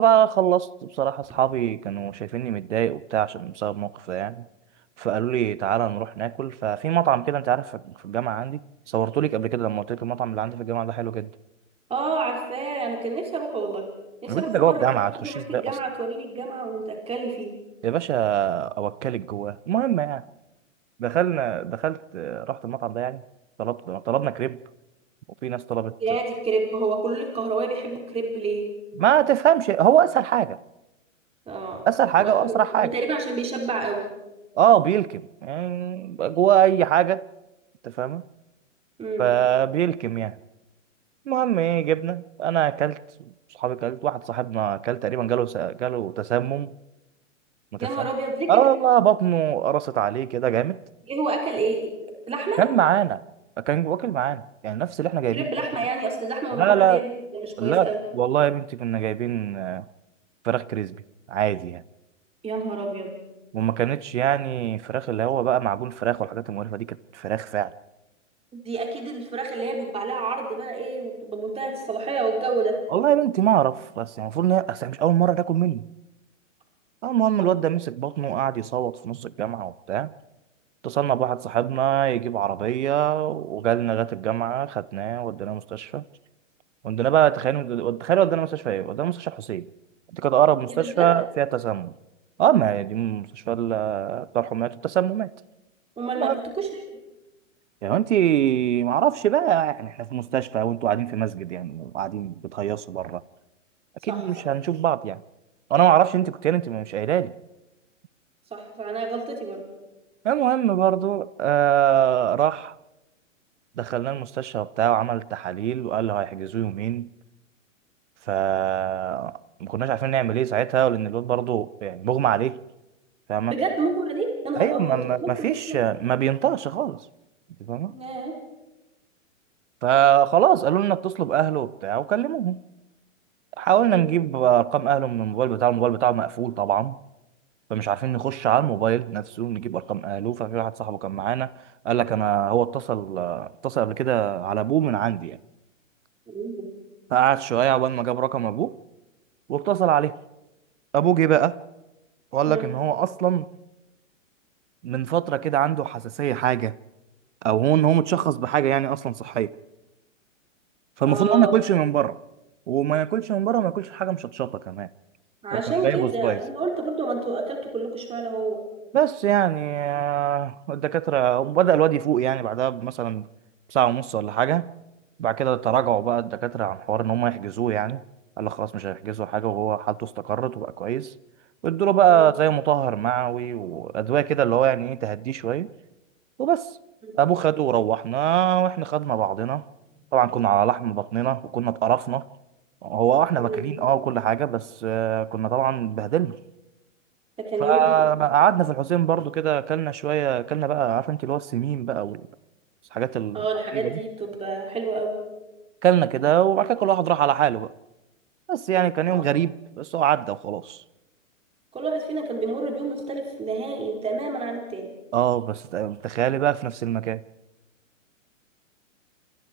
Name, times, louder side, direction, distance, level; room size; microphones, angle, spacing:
voice 1, 0.0-4.4 5.0-8.6 8.9-11.3 14.3-15.8 17.8-20.2 21.0-23.2 23.6-24.6 25.4-26.0 29.0-30.6 31.9-32.9 34.5-37.3 37.8-38.2 39.2-40.4 41.3-43.0 43.6-46.7 48.0-48.1 48.5-50.8 52.6-53.2 53.6-55.4 56.6-57.0 57.6-59.9 60.4-61.0 61.3-61.8 63.5-67.7 72.9-75.8 77.0-80.1 80.8-86.0 86.8-89.7 90.1-91.9 92.4-95.3 96.2-96.4 97.8-103.2 104.0-105.2 105.7-107.3 110.2-112.7 113.8-117.1 118.3-122.6 123.3-123.5 124.6-127.0 127.7-128.0 129.8-132.6 133.6-136.9 137.7-141.5 141.8-145.4 147.1-148.7 149.5-150.2 150.9-151.6 152.3-153.5 154.8-156.8 157.4-159.5 161.0-162.2 162.7-164.9 165.5-166.4 168.9-173.3 173.7-174.7 175.2-178.0 178.4-181.1 181.6-185.7 186.4-186.7 187.2-189.7 190.1-192.3 192.8-196.4 197.6-202.3 202.9-203.4 203.7-204.0 205.8-207.7 208.5-210.8 215.1-217.2, right 11 dB, 65° right, 0.9 m, -23 dB
voice 2, 11.9-13.9 14.2-17.5 26.0-28.7 31.5-31.8 32.2-34.0 39.0-39.3 47.8-48.6 51.1-51.9 52.3-52.6 55.3-58.0 62.4-63.1 68.5-72.8 77.4-77.5 90.7-91.1 96.0-96.8 104.1-104.5 108.5-109.6 123.5-125.8 127.9-128.3 133.9-134.1 146.3-146.7 152.5-152.7 161.1-161.5 165.4-168.6 182.1-182.3 187.0-187.2 193.4-193.7 197.4-198.1 203.3-205.1 209.1-209.4 211.7-214.9, right 4 dB, 15° right, 5.1 m, -28 dB
28.0 x 26.0 x 4.8 m
hypercardioid pair, 130°, 39 cm